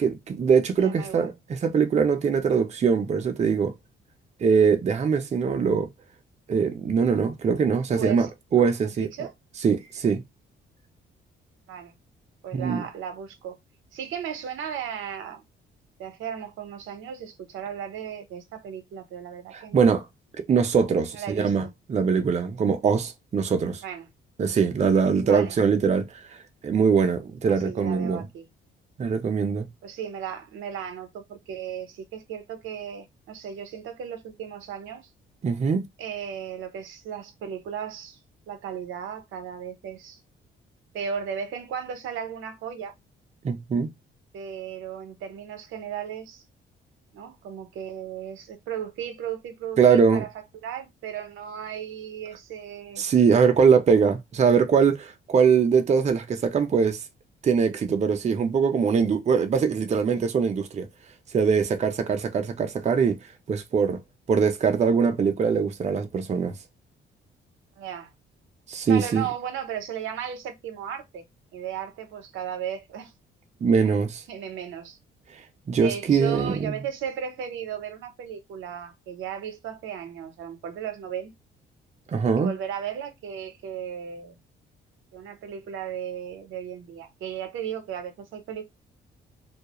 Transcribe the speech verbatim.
que, que- de hecho creo que Muy bueno. esta, esta película no tiene traducción, por eso te digo, eh, déjame si no lo... eh, no, no, no, creo que no, o sea, se llama Pues, U S, ¿has sí, dicho? sí, sí. Vale, pues Mm, la, la busco. Sí que me suena de, de hace a lo mejor unos años de escuchar hablar de, de esta película, pero la verdad que no, Bueno, Nosotros no la se he llama visto. la película, como Os, Nosotros. Bueno, Eh, Sí, la, la vale, traducción literal. Eh, Muy buena, te la pues sí, la veo recomiendo, aquí. te la recomiendo. Pues sí, me la, me la anoto porque sí que es cierto que, no sé, yo siento que en los últimos años Ujú. eh, lo que es las películas, la calidad cada vez es peor. De vez en cuando sale alguna joya, Ujú. pero en términos generales, ¿no? Como que es producir, producir, producir para Claro, facturar, pero no hay ese... sí, a ver cuál la pega. O sea, a ver cuál, cuál de todas de las que sacan, pues tiene éxito. Pero sí, es un poco como una industria. Básicamente, literalmente es una industria. O sea, de sacar, sacar, sacar, sacar, sacar y pues por, por descarte alguna película le gustará a las personas. Ya. Sí, Claro, sí, no, bueno, pero se le llama el séptimo arte y de arte pues cada vez menos. tiene menos. Yo es De hecho, yo a que... veces he preferido ver una película que ya he visto hace años, a lo mejor de los noventa, y Ajá. volver a verla que, que, que una película de, de hoy en día. Que ya te digo que a veces hay películas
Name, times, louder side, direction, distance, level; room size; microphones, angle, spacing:
voice 1, 0.0-3.7 4.4-5.9 6.5-8.3 8.5-9.3 9.6-10.2 12.5-12.8 19.5-20.0 20.5-23.8 24.4-26.2 26.6-28.2 29.0-29.7 35.4-35.8 43.4-43.9 49.8-50.2 53.0-57.0 57.4-60.9 61.3-63.2 63.5-64.0 64.3-66.5 68.7-69.3 73.6-74.2 75.7-76.8 82.1-82.5, right 6 dB, 35° right, 0.5 m, -22 dB
voice 2, 0.8-1.3 7.9-8.7 9.0-9.3 11.7-11.9 12.4-13.6 13.9-15.4 16.0-20.0 21.1-21.7 23.8-24.1 25.2-25.6 27.5-28.5 29.8-35.0 36.0-38.2 38.5-40.2 40.9-42.9 44.3-46.4 47.1-50.3 50.6-53.0 67.8-68.1 68.9-71.2 71.5-73.1 73.8-74.0 74.3-75.0 75.7-81.3 82.4-84.4 85.1-88.6, right 8 dB, 80° right, 0.7 m, -35 dB
2.3 x 2.0 x 2.9 m
cardioid pair, 90°, 20 cm